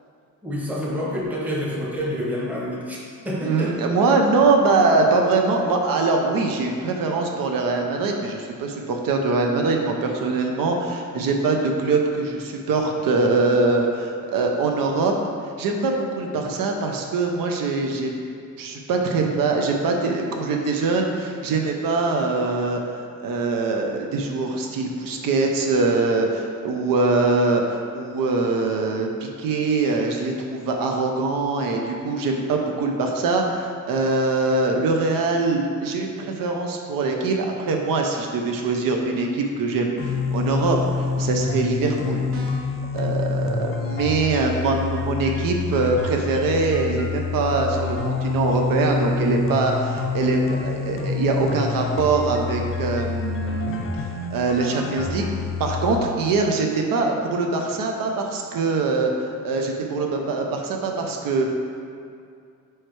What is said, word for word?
Oui, ça se voit que toi, tu es introverti, introverti à la limite. Hmm, moi, non, bah, pas vraiment. Moi, alors oui, j'ai une préférence pour le Real Madrid, mais je suis pas supporter du Real Madrid. Moi, personnellement, j'ai pas de club que je supporte euh, euh, en Europe. J'aime pas beaucoup le Barça parce que moi, j'ai, j'ai, je suis pas très bas. J'ai pas, des- quand j'étais jeune, j'aimais pas euh, euh, des joueurs style Busquets euh, ou, euh, ou euh, Piqué. euh, Je les trouve arrogants et du coup, j'aime pas beaucoup le Barça. Euh, le Real, j'ai une préférence pour l'équipe. Après, moi, si je devais choisir une équipe que j'aime en Europe, ça serait Liverpool. Euh, mais euh, moi, mon équipe euh, préférée, elle n'est même pas sur le continent européen, donc elle est pas, elle est, il n'y a aucun rapport avec euh, euh, le Champions League. Par contre, hier, j'étais pas pour le Barça, pas parce que euh, j'étais pour le Ba- Ba- Barça, pas parce que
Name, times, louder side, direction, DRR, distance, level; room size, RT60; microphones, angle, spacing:
voice 1, 0.4-3.9 5.6-5.7, equal, 5° right, -4 dB, 0.8 m, -28 dB
voice 2, 3.4-15.1 15.6-18.1 18.6-42.3 42.9-53.9 54.3-55.2 55.6-59.1 59.4-61.5, right 3 dB, 80° right, 1 dB, 0.8 m, -23 dB
sound 1, 40.0-56.0, left 5 dB, 40° left, 0.5 m, -27 dB
sound 2, 42.3-42.9, right 3 dB, 40° right, 0.9 m, -38 dB
4.8 x 4.5 x 4.6 m, 2.4 s
cardioid pair, 170°, 33 cm